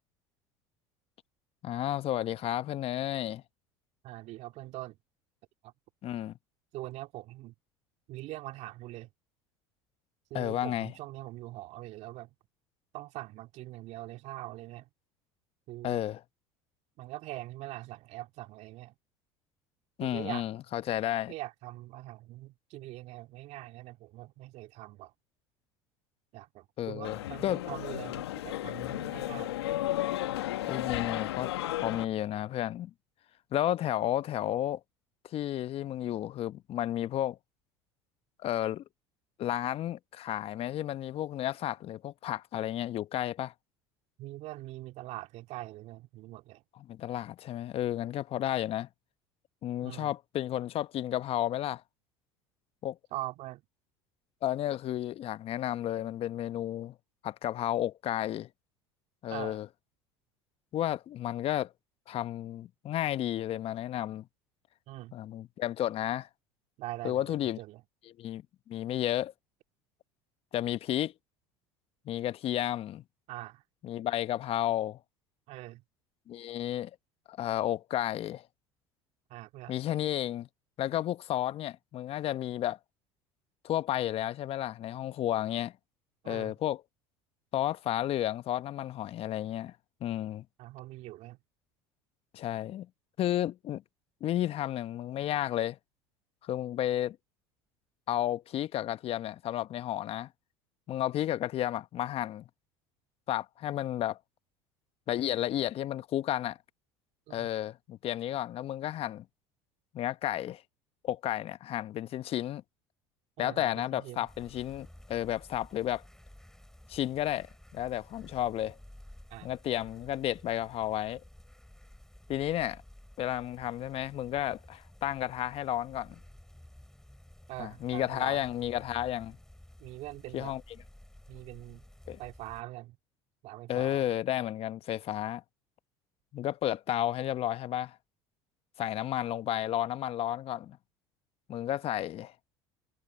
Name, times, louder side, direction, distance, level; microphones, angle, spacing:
voice 1, 1.6-3.4 6.0-6.3 10.3-10.9 15.8-16.2 20.0-21.3 26.8-27.6 30.7-31.5 31.8-32.9 33.5-34.8 35.3-37.4 38.4-38.8 39.4-43.5 46.8-48.9 49.6-51.8 52.8-53.0 54.4-56.9 57.2-58.5 59.2-59.7 60.7-61.7 62.1-64.2 65.1-66.3 67.0-67.6 68.1-68.4 68.7-69.3 70.5-71.1 72.1-73.0 73.8-75.0 76.3-76.9 77.3-78.4 79.7-80.5 80.8-82.8 83.6-85.7 86.3-86.8 87.5-89.7 90.0-90.4 92.3-92.9 93.2-93.8 94.2-95.8 96.4-97.2 98.1-100.3 100.9-102.4 103.3-104.2 105.1-106.6 107.3-109.2 109.9-110.6 111.0-112.6 113.4-116.0 116.9-117.5 117.7-118.8 119.4-121.2 122.3-122.8 123.2-126.1 127.6-129.4 130.3-130.6 132.1-132.2 133.7-135.4 136.3-138.0 138.8-140.8 141.5-142.3, left 12 dB, 45° left, 1.1 m, -32 dB
voice 2, 4.0-5.0 5.6-5.7 6.7-7.5 8.1-9.1 10.3-12.3 12.9-14.9 15.7-16.0 17.0-18.9 20.0-20.5 21.3-25.1 26.3-29.6 44.2-46.6 49.8-50.1 53.1-53.6 59.3-59.6 64.9-65.1 66.8-67.8 73.3-73.6 75.5-75.8 79.3-79.7 86.2-86.5 90.6-91.4 107.3-107.5 113.4-114.3 119.3-119.5 127.5-128.4 129.8-130.5 131.3-131.8 132.2-133.0 133.4-134.1, right 17 dB, 60° right, 3.3 m, -43 dB
sound 1, 27.0-32.0, left 14 dB, 80° left, 2.1 m, -34 dB
sound 2, 114.3-132.6, left 1 dB, 5° left, 7.5 m, -54 dB
hypercardioid pair, 75°, 13 cm